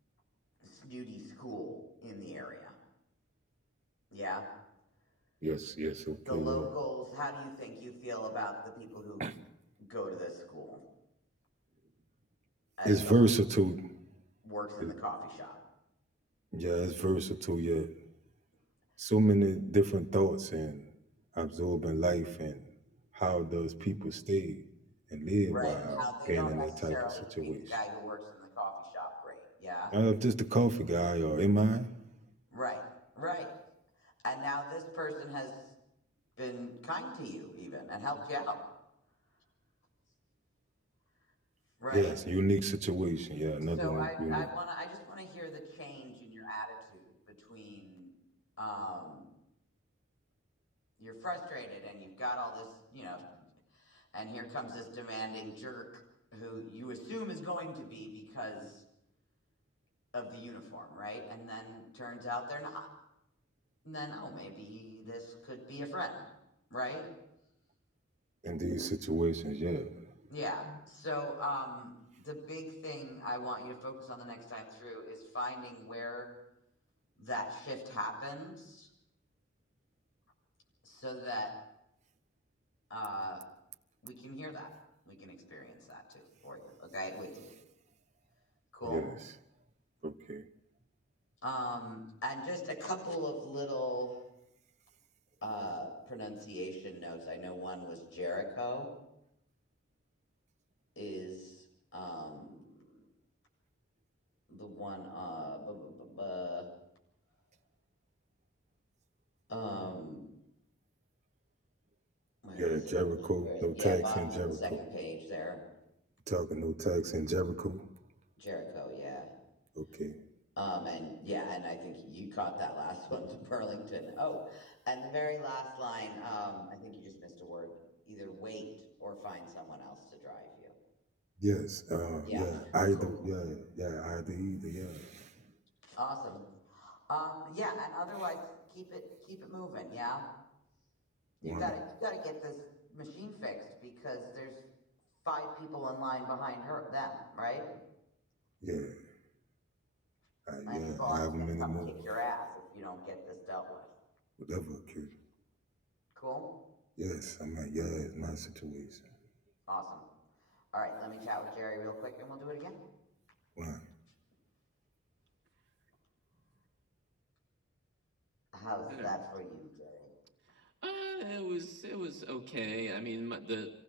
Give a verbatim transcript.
snooty school in the area. Yeah? Yes, yes. Okay. The locals, how do you think you feel about the people who go to this school? As it's versatile. Works in the coffee shop. Yeah, it's versatile, yeah. So many different thoughts and absorbing life and how does people stay and live right, while being in that type of situation. The guy who works in the coffee shop, right? Yeah. Uh, just the coffee guy, or am I? Right, right. And now this person has been kind to you even and helped you out. Right. Yes, unique situation. Yeah, another so one. I, I want to. I just want to hear the change in your attitude between um, you're frustrated and you've got all this, you know, and here comes this demanding jerk who you assume is going to be because of the uniform, right? And then turns out they're not. And then, oh, maybe this could be a friend, right? In these situations, yeah. Yeah. So um, the big thing I want you to focus on the next time through is finding where that shift happens so that uh, we can hear that. We can experience that too for you. Okay? With you. Cool? Yes. Okay. Um, and just a couple of little uh, pronunciation notes. I know one was Jericho is um, the one, uh, bu- bu- bu- bu- um, yeah, Jericho, no tax in Jericho. Second page there. Talking no tax in Jericho. Jericho, yeah. Okay. Um, and yeah, and I think you caught that last one to Burlington. Oh, and the very last line, um, I think you just missed a word. Either wait or find someone else to drive you. Yes, uh, yeah, yeah, either, cool. yeah, yeah, either, either, yeah. Awesome. Um, yeah, and otherwise, keep it, keep it moving. Yeah, you wow. gotta, you gotta get this machine fixed because there's five people in line behind her, them, right? Yeah. Uh, yeah, I have many more. Kick your ass if you don't get this dealt with. Whatever, kid. Cool? Yes, I'm like, yeah, it's my situation. Awesome. All right, let me chat with Jerry real quick and we'll do it again. Why? How's that for you, Jerry? Uh, it was, it was okay. I mean, my, the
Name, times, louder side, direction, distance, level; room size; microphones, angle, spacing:
voice 1, 0.6-1.8 2.0-2.8 4.1-4.5 6.3-9.2 9.9-10.8 12.8-13.1 14.4-15.6 25.5-29.9 32.5-32.8 33.2-33.5 34.2-35.6 36.4-38.6 41.8-42.1 43.8-47.1 47.5-48.1 48.6-49.2 51.0-53.4 53.9-55.8 56.3-58.8 60.1-62.9 63.8-66.2 66.7-67.1 70.3-71.9 72.2-76.3 77.2-78.9 80.8-81.5 82.9-83.4 84.0-84.7 85.1-86.0 86.4-87.5 88.7-89.1 91.4-94.2 95.4-98.9 101.0-101.6 101.9-102.5 104.5-106.7 109.5-110.2 112.4-115.7 118.4-119.3 120.6-127.7 128.1-128.7 129.0-130.7 132.2-132.5 132.9-133.1 135.9-136.4 136.7-138.4 138.7-140.2 141.4-142.6 142.9-144.5 145.2-147.8 150.7-153.8 156.2-156.5 159.7-160.0 160.7-162.8 168.5-170.1, equal, 80° left, 7.4 m, -39 dB
voice 2, 5.4-6.7 9.2-9.3 12.8-13.8 14.8-14.9 16.5-17.9 19.0-20.9 21.3-22.6 23.1-24.6 25.1-26.0 26.3-27.0 27.4-27.6 29.9-31.9 41.9-44.5 68.4-70.1 88.8-89.1 90.0-90.4 112.6-114.8 116.3-117.8 119.8-120.2 131.4-135.3 141.4-141.7 148.6-149.0 150.5-151.9 154.4-155.1 157.0-158.9 163.6-163.8, right 2 dB, 35° right, 1.1 m, -32 dB
voice 3, 170.6-173.7, right 1 dB, 60° right, 2.1 m, -39 dB
25.5 x 18.0 x 6.6 m
head